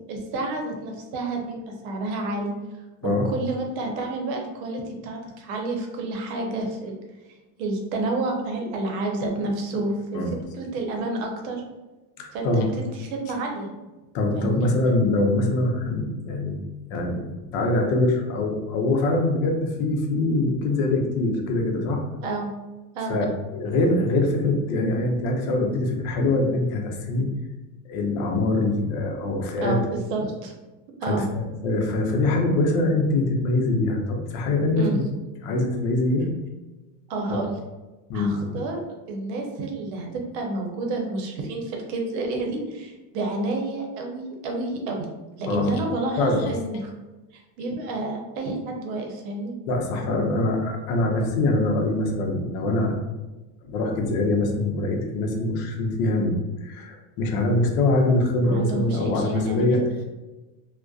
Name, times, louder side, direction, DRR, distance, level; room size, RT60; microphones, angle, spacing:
voice 1, 0.1-2.5 3.0-7.0 7.6-10.2 10.6-11.6 12.3-13.7 14.4-14.7 22.2-22.5 22.9-23.1 29.6-30.5 31.0-31.2 34.8-35.0 37.1-37.6 38.1-45.1 45.4-46.9 47.6-49.5 58.5-59.6, right 2 dB, 65° right, 1 dB, 0.7 m, -29 dB
voice 2, 3.0-3.3 10.1-10.3 12.2-12.7 14.1-16.6 16.9-17.2 17.5-22.0 23.1-27.3 27.8-29.8 31.1-35.1 35.4-36.3 38.1-38.4 45.5-45.7 46.2-46.5 49.7-52.9 53.6-56.3 56.6-59.8, left 2 dB, 65° left, 2 dB, 0.7 m, -23 dB
2.5 x 2.1 x 2.3 m, 1.1 s
supercardioid pair, 140°, 44 cm